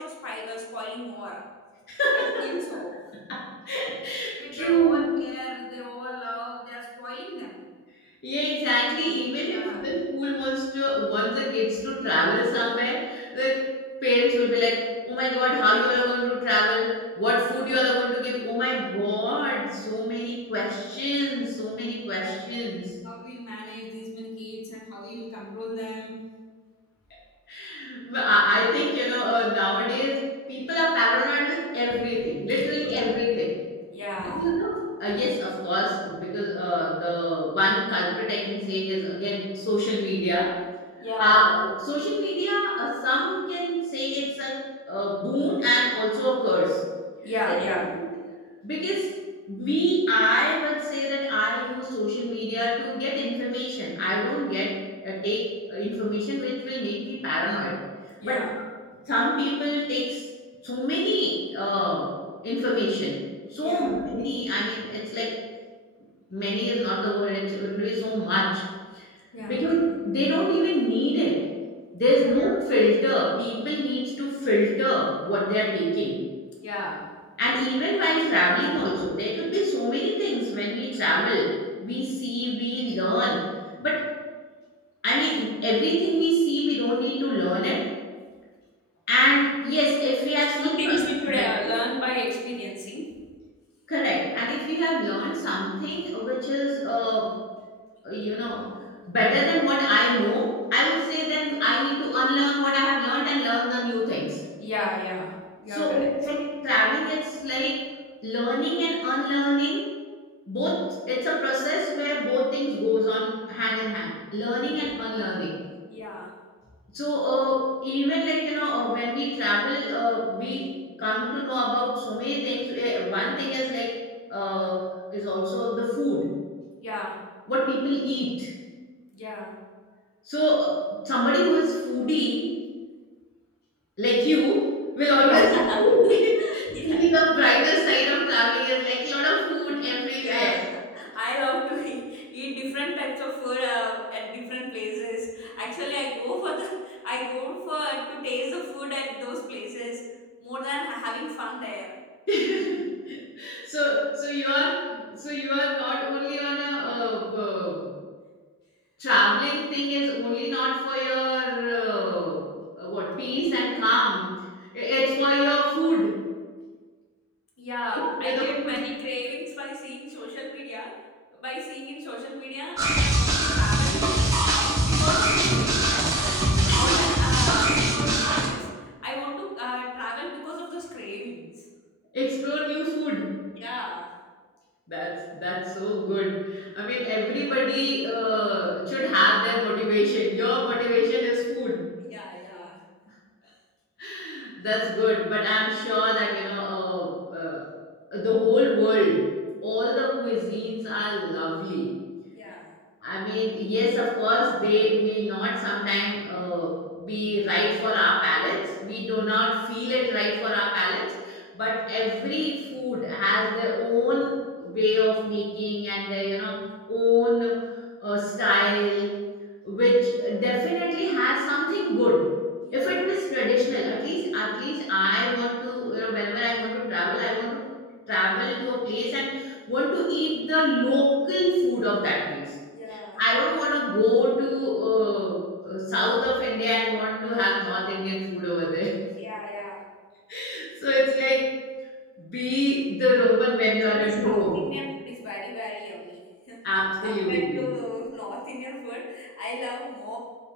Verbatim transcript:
Spider spoiling more. I think so. With their True. overcare, their overlove, they are spoiling them. Yeah, exactly. Even if Yeah. the school wants to wants the kids to travel somewhere, the parents will be like, "Oh my God, how you all are going to travel? What food you all are going to give? Oh my God, so many questions, so many questions." How we'll manage these many kids and how you'll control them. But I, I think you know uh, nowadays people are paranoid with everything, literally everything. Yeah. Because of uh, yes, of course, because uh, the one culprit I can say is again social media. uh, Yeah. Social media, uh, some can say it's a, a boon and also a curse. Yeah. It's Yeah. because we, I would say that I use social media to get information. I don't get uh, take uh, information which will make me paranoid. But Yeah. some people takes so many uh, information, so Yeah. many. I mean, it's like many is not the word. It's, it will be so much Yeah. because they don't even need it. There's no filter. People needs to filter what they are taking. Yeah. And even while traveling also, there could be so many things when we travel. We see, we learn. But I mean, everything we see, we don't need to learn it. And yes, if we have Some seen things we something should uh, better, learn by experiencing. correct. And if we have learned something which is uh, you know better than what I know, I would say then I need to unlearn what I have learned and learn the new things. Yeah. Yeah. You're So it's correct. like traveling, it's like learning and unlearning. Both, it's a process where both things goes on hand in hand, learning and unlearning. Yeah. So uh, even like you know uh, when we travel, uh, we come to know about so many things. Eh, one thing is like uh, is also the food, Yeah. what people eat. Yeah. So uh, somebody who is foodie like you will always Yeah. see the brighter side of traveling is like a lot of food everywhere. Yeah. I love to e- eat different types of food uh, at different places. Actually, I go for the I go for to taste the food at those places more than ha- having fun there. so so you are so you are not only on a uh, uh, traveling thing is only not for your uh, uh, what peace and calm. I- it's for your food. Yeah, I With the get food. many cravings by seeing social media. By seeing in social media, and I want to travel because of these cravings. More than uh, exploring things, I want to uh, travel because of those cravings. Explore new food. Yeah. That's that's so good. I mean, everybody uh, should have their motivation. Your motivation is food. Yeah. Yeah. That's good. But I'm sure that you know, uh, uh, the whole world, all the cuisines are lovely. Yeah. I mean, yes, of course, they may not sometime uh, be right for our palates. We do not feel it right for our palates, but every food has their own way of making and their, you know, own uh, style, which definitely has something good. If it Yeah. is traditional, at least, at least I want to, you know, whenever I want to travel, I want to travel to a place and want to eat the local food of that place. Yeah. I don't want to go to uh, uh, south of India and want to have North Indian food over there. Yeah. Yeah. So it's like be the Roman when you are Actually, at South home. Indian food is very, very yummy. Compared Absolutely. to North Indian food, I love more.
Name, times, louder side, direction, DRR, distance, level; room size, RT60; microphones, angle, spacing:
voice 1, 0.0-1.4 2.1-3.0 4.4-7.6 9.4-9.8 22.2-22.4 23.0-26.1 32.5-33.0 33.9-34.4 41.0-41.4 47.2-47.9 58.2-58.5 63.6-64.0 69.3-69.6 72.2-72.3 76.6-77.0 78.8-78.9 90.6-93.1 104.5-106.1 115.9-116.3 126.8-127.2 129.1-129.5 135.2-135.9 136.4-137.0 140.2-150.0 150.4-151.9 167.6-170.9 171.3-174.0 174.8-176.4 176.7-181.5 183.6-184.1 192.0-192.8 202.3-202.7 222.6-223.1 232.7-233.2 239.2-239.8 243.8-246.2 246.5-246.6 247.0-250.2, left 1 dB, 70° left, -2 dB, 1.4 m, -32 dB
voice 2, 1.9-2.5 3.3-5.1 8.2-13.6 14.0-22.8 27.5-33.6 34.2-40.5 41.2-44.6 44.9-46.8 47.5-47.6 48.6-49.1 49.5-57.7 58.2-58.6 59.1-60.3 60.6-62.1 62.4-63.2 63.5-65.4 66.3-68.7 68.9-69.1 69.5-71.5 71.9-76.2 77.4-81.6 81.8-83.5 83.8-84.1 85.0-87.9 89.1-91.5 93.9-97.4 98.0-98.7 99.1-104.4 105.7-107.8 108.2-109.9 110.5-115.6 116.9-120.7 121.0-124.0 124.3-126.3 127.5-128.5 130.2-130.8 131.0-132.6 134.0-140.6 152.3-157.8 159.0-162.5 162.7-164.3 164.7-166.2 167.9-168.9 176.7-177.1 182.1-183.3 184.9-191.9 194.0-197.6 198.1-199.3 199.6-201.9 203.0-216.6 216.9-217.6 218.0-219.1 219.6-222.3 222.7-227.6 228.1-232.5 232.9-238.9 240.3-241.5 242.2-244.6 246.6-247.6, left 1 dB, 45° left, -5 dB, 1.1 m, -25 dB
sound 1, 172.8-178.5, right 1 dB, 15° right, 0.8 m, -22 dB
5.2 x 4.9 x 4.9 m, 1.5 s
head